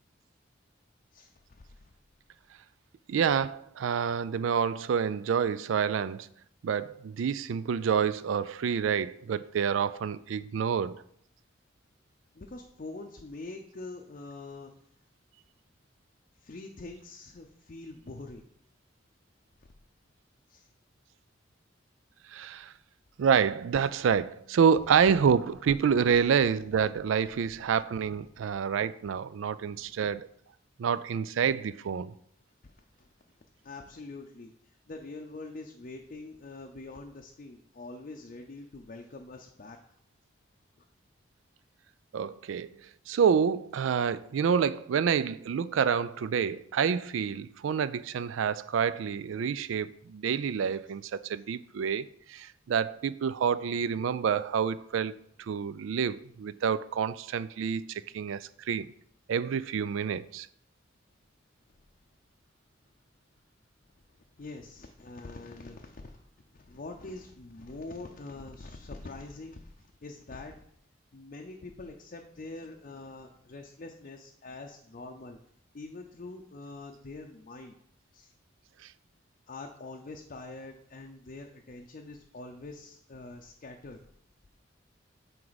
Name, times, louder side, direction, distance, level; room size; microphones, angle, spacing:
voice 1, 1.1-1.9 12.3-14.7 16.4-18.4 20.5-20.7 29.7-30.0 32.6-33.1 33.6-39.8 64.4-66.2 66.5-69.7 70.0-70.6 71.1-75.4 75.7-77.8 78.1-78.3 79.5-84.0, left 2 dB, 45° left, 0.5 m, -44 dB
voice 2, 3.1-6.3 6.6-11.0 22.3-22.7 23.2-30.3 30.8-32.1 42.1-42.8 43.1-55.1 55.5-58.9 59.3-60.5, right 7 dB, 80° right, 0.3 m, -28 dB
7.6 x 4.8 x 4.1 m
head